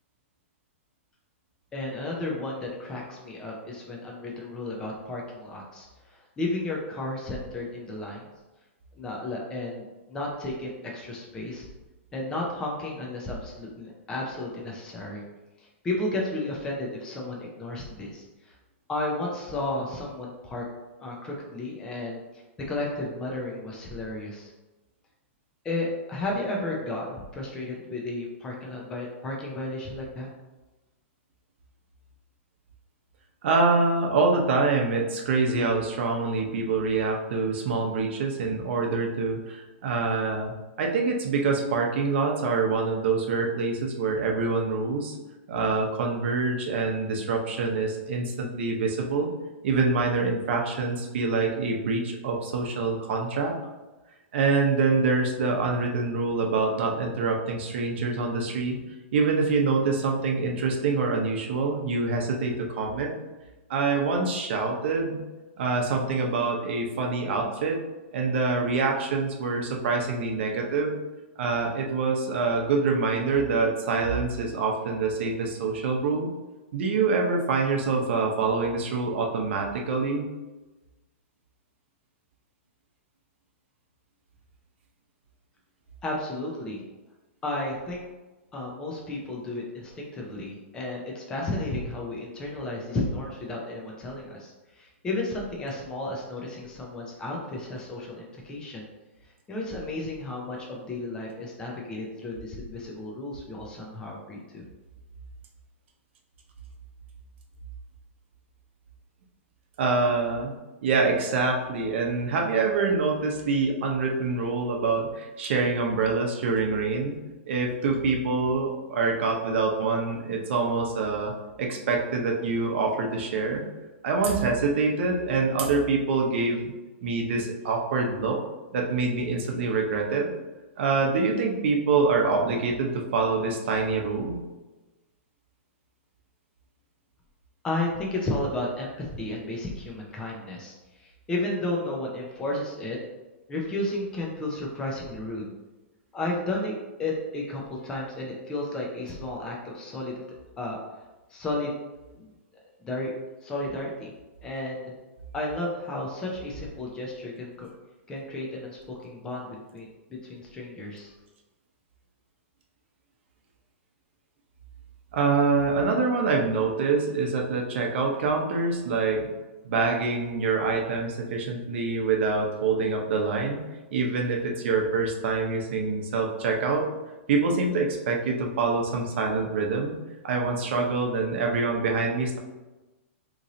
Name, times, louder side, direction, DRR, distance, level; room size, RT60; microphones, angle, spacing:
voice 1, 1.7-8.3 9.0-11.7 12.1-15.2 15.6-18.5 18.9-20.6 21.0-22.4 22.7-24.5 25.6-30.3 86.0-86.8 87.4-88.0 88.5-98.9 99.5-104.6 137.6-143.0 143.5-145.5 146.1-150.1 150.6-150.8 151.3-151.7 152.1-152.3 152.8-153.1 153.4-154.1 154.4-154.9 155.3-157.7 158.1-161.1, left 2 dB, 10° left, -2 dB, 0.5 m, -33 dB
voice 2, 33.4-45.2 45.5-49.3 49.6-53.5 54.3-58.8 59.1-63.1 63.7-65.2 65.6-67.8 68.1-71.0 71.4-76.3 76.7-80.3 109.8-110.5 110.8-117.2 117.5-121.3 121.6-123.6 124.0-126.7 127.0-128.4 128.7-130.3 130.8-134.4 165.1-169.3 169.6-173.6 173.9-176.9 177.3-180.0 180.2-182.4, right 4 dB, 60° right, 1 dB, 0.7 m, -25 dB
3.0 x 2.6 x 3.8 m, 1.1 s
hypercardioid pair, 160°, 7 cm